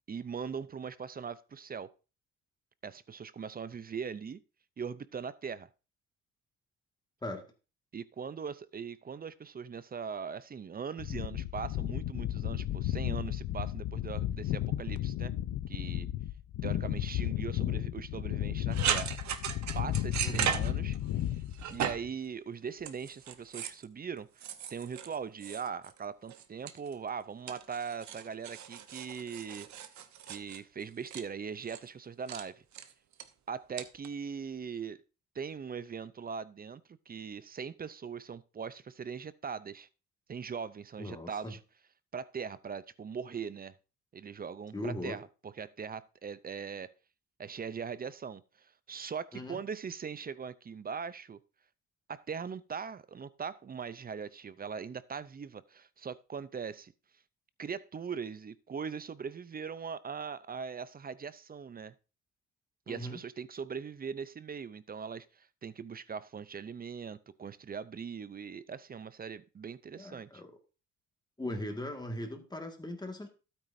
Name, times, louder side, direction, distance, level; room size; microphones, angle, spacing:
voice 1, 0.1-1.9 2.8-4.4 4.8-5.7 7.9-15.3 15.7-16.1 16.6-19.2 19.7-21.3 21.7-29.7 30.3-32.6 33.5-35.0 35.3-39.9 40.3-41.6 42.1-43.7 44.1-46.9 47.4-51.4 52.1-56.9 57.6-61.9 62.9-70.4, right 6 dB, 30° right, 0.6 m, -40 dB
sound 1, 11.0-22.1, left 13 dB, 70° left, 0.7 m, -34 dB
sound 2, 18.7-21.2 21.5-22.2 22.8-23.8 24.4-26.0 26.3-27.1 27.5-31.3 31.7-31.9 32.3-32.4 32.7-33.3 33.8-34.1, right 9 dB, 65° right, 1.0 m, -37 dB
voice 2, 41.0-41.5 44.7-45.2 49.3-49.6 62.9-63.2 70.0-70.5 71.4-73.3, left 1 dB, 15° left, 1.9 m, -39 dB
12.0 x 8.9 x 2.7 m
cardioid pair, 90°, 30 cm